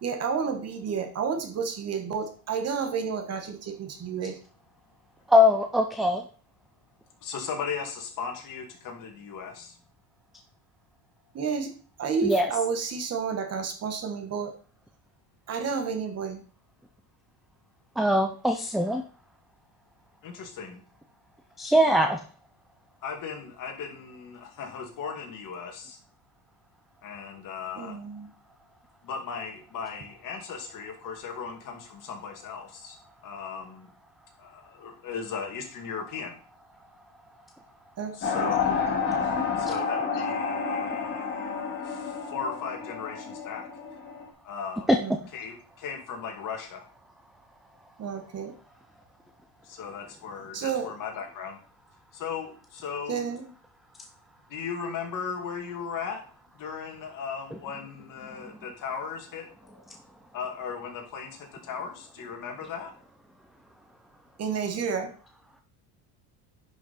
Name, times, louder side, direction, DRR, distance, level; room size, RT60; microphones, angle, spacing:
voice 1, 0.0-4.4 11.3-11.7 12.0-14.5 15.5-16.4 27.7-28.3 38.0-38.6 45.0-45.2 48.0-48.5 50.5-50.9 53.1-53.5 64.4-65.1, right 6 dB, 35° right, 7 dB, 1.4 m, -31 dB
voice 2, 5.3-6.2 12.2-12.5 18.0-19.0 21.6-22.2 44.9-45.0 57.5-57.6, left 1 dB, ahead, 5 dB, 0.4 m, -21 dB
voice 3, 7.2-9.7 20.2-20.8 21.8-22.1 23.0-26.0 27.0-28.0 29.0-33.0 33.2-33.9 34.4-36.4 38.2-38.9 39.6-43.7 44.4-44.9 45.3-46.8 49.6-51.6 52.1-53.2 54.5-56.2 56.6-59.5 60.3-62.9, left 6 dB, 50° left, 3 dB, 2.4 m, -37 dB
sound 1, 38.2-44.3, left 5 dB, 25° left, 2.4 m, -30 dB
10.5 x 5.8 x 4.3 m, 0.41 s
cardioid pair, 155°, 42 cm